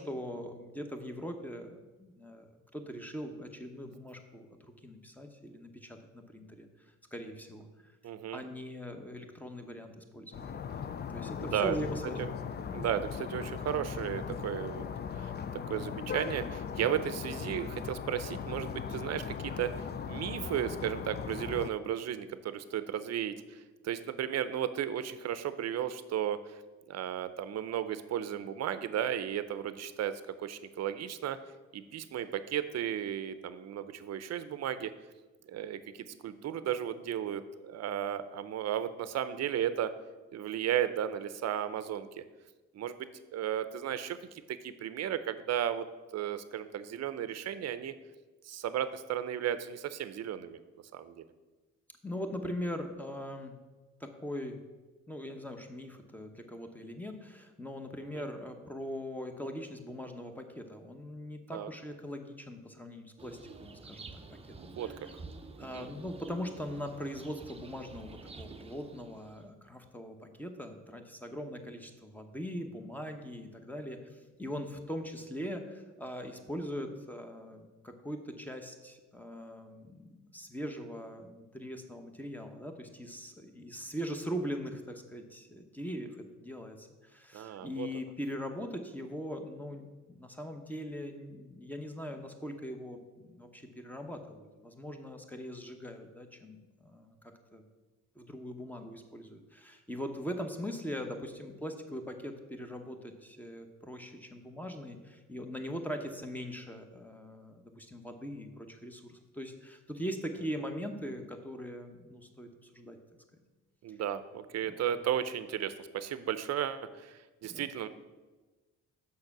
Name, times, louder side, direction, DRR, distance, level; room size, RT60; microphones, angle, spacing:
voice 1, 0.0-2.5 2.7-4.5 4.8-6.7 7.1-7.7 8.3-10.5 11.1-12.4 52.0-53.5 54.0-54.6 55.1-64.7 65.6-97.2 97.5-97.6 98.2-113.0 114.7-114.9 117.5-117.7, equal, 5° left, 5 dB, 1.0 m, -41 dB
voice 2, 8.0-8.4 11.4-11.7 12.2-12.3 12.7-14.8 15.1-19.7 20.1-26.5 26.9-31.4 31.7-34.9 35.5-39.9 40.3-42.1 42.7-44.2 44.5-45.9 46.1-47.9 48.5-50.6 50.9-51.2 58.1-58.3 61.5-61.7 64.8-64.9 65.7-65.9 87.3-87.9 113.8-117.9, right 10 dB, 60° right, 13 dB, 0.6 m, -34 dB
sound 1, 10.3-21.7, left 7 dB, 35° left, 0.4 m, -39 dB
atmosphere-sunny-day-birds, 63.2-69.5, right 3 dB, 20° right, 0.7 m, -49 dB
6.6 x 5.4 x 6.0 m, 1.2 s
cardioid pair, 90°, 30 cm